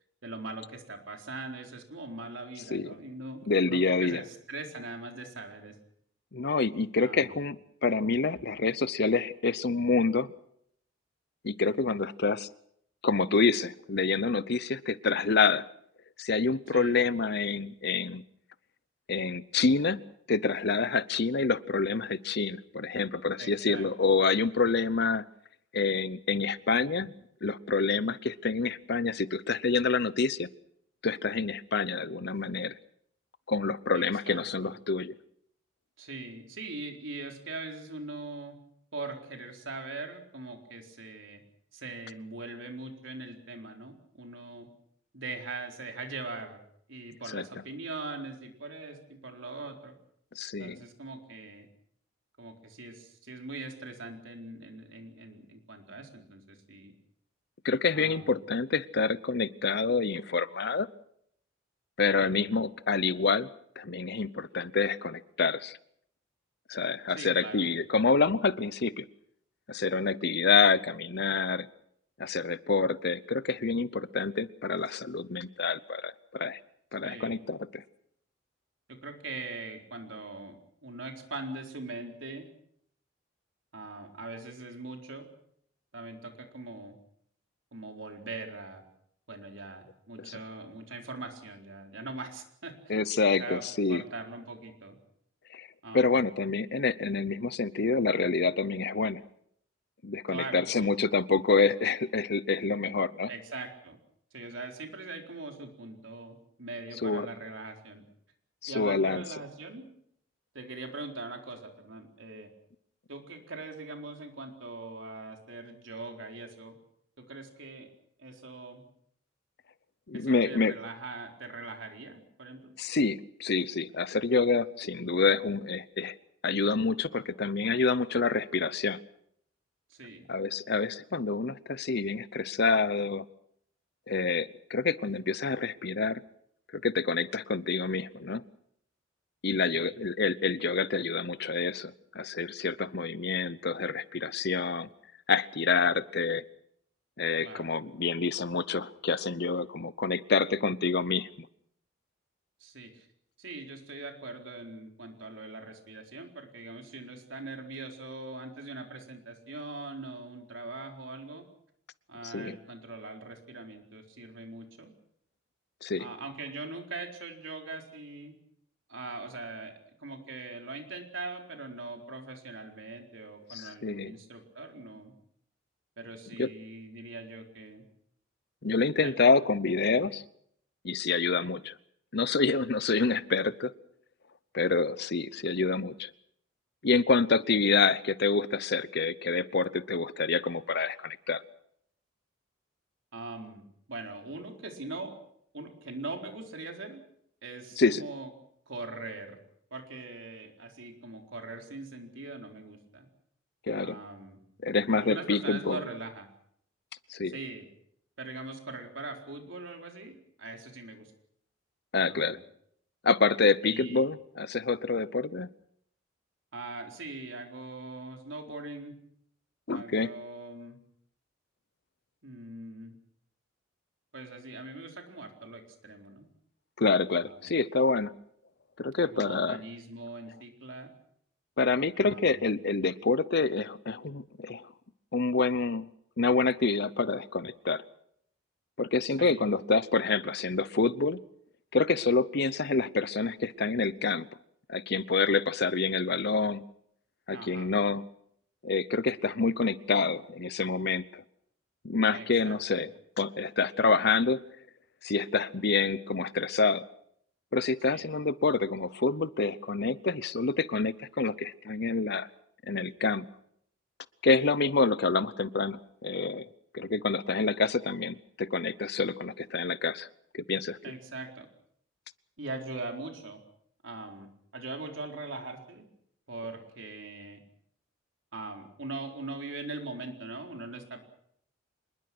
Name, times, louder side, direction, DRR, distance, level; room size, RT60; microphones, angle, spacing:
voice 1, 0.2-3.4 3.7-5.7 7.0-7.4 16.7-17.1 23.4-23.9 33.9-34.7 36.0-38.6 38.9-41.4 41.7-44.7 45.1-46.6 46.9-49.9 50.6-51.7 52.4-56.9 57.9-58.4 62.1-62.3 67.1-67.7 77.0-77.4 78.9-82.5 83.7-85.3 85.9-87.0 87.7-88.8 89.3-93.0 93.4-95.0 95.8-96.3 100.3-100.9 103.3-104.0 104.3-108.0 108.7-109.8 110.5-112.5 113.1-116.7 117.2-117.9 118.2-118.8 120.1-122.7 129.9-130.3 139.7-140.0 147.4-147.7 152.6-153.1 153.4-161.4 162.1-164.9 166.0-168.4 168.9-175.1 176.0-177.8 179.0-179.4 181.4-181.5 193.1-193.6 193.9-195.1 195.5-197.0 197.4-198.3 198.7-199.4 199.7-203.1 203.8-204.4 204.9-206.3 207.3-207.7 208.2-211.1 212.1-212.4 213.6-214.0 216.5-218.9 219.7-220.8 222.2-223.0 224.1-226.3 227.1-227.5 229.0-230.9 232.0-232.4 239.2-239.4 247.3-247.7 252.1-252.9 257.9-258.1 270.8-271.5 272.4-273.4 273.8-274.3 274.5-275.9 276.3-277.4 278.3-281.0, right 3 dB, 85° right, 3 dB, 4.2 m, -41 dB
voice 2, 3.5-4.2 6.3-7.6 7.8-10.3 11.4-12.5 13.0-15.7 16.2-18.2 19.1-20.0 20.3-25.2 25.7-27.1 27.4-30.5 31.0-32.7 33.5-35.1 47.3-47.4 50.4-50.8 57.6-60.9 62.0-63.5 63.8-65.8 66.7-69.0 69.7-71.7 72.2-76.6 76.9-77.8 90.2-90.3 92.9-94.0 95.5-95.7 95.9-99.2 100.0-103.3 107.0-107.3 108.6-109.2 120.1-120.7 122.8-126.1 126.4-129.0 130.3-133.2 134.1-136.2 136.7-138.4 139.4-144.9 145.3-146.4 147.2-151.3 162.2-162.6 165.8-166.0 173.5-174.1 176.4-176.5 178.6-180.2 180.8-181.7 182.1-183.7 184.5-186.1 186.8-191.4 197.8-198.0 203.7-204.0 204.6-205.8 207.1-207.4 211.9-212.4 213.0-215.5 219.7-220.1 226.8-228.1 228.8-229.6 231.6-234.7 235.1-235.9 236.2-237.8 238.8-241.2 241.7-244.3 244.7-246.6 247.3-248.0 248.6-251.2 251.8-252.9 253.2-254.4 255.0-256.8 257.5-262.3 262.7-263.2 264.2-266.5 266.7-270.1 270.3-270.8, left 4 dB, 60° left, 17 dB, 0.8 m, -27 dB
26.0 x 21.0 x 6.2 m, 0.68 s
head